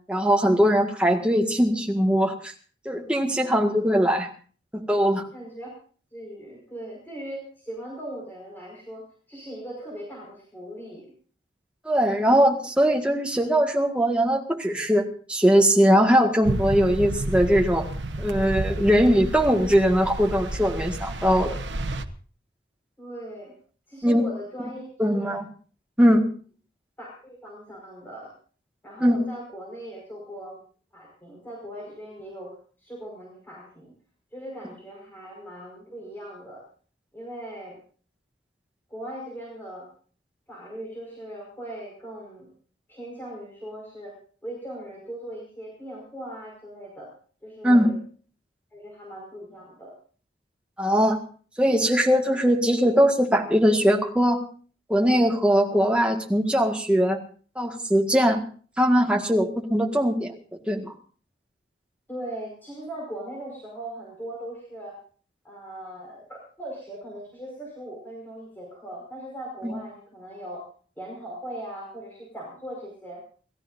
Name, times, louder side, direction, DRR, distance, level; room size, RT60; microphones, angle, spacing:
voice 1, 0.1-2.5 2.8-4.3 4.9-5.2 11.8-17.8 18.2-21.6 24.0-24.2 25.0-25.4 26.0-26.2 29.0-29.2 47.6-47.9 50.8-51.2 51.6-54.4 54.9-57.2 57.5-58.4 58.8-60.3 60.7-60.9 69.6-69.7, equal, 5° right, 1 dB, 1.7 m, -21 dB
voice 2, 5.3-5.7 6.1-11.1 23.0-23.5 23.9-24.8 25.1-25.4 27.0-28.3 28.8-30.6 30.9-33.9 34.3-36.6 37.1-37.8 38.9-39.9 40.5-42.5 42.9-44.2 44.4-47.1 47.4-48.0 48.7-49.9 62.1-65.0 65.4-70.6 71.0-73.2, right 1 dB, 10° left, -3 dB, 5.2 m, -39 dB
sound 1, 16.4-22.1, right 1 dB, 75° right, 1.1 m, -31 dB
29.0 x 14.0 x 2.6 m, 0.42 s
head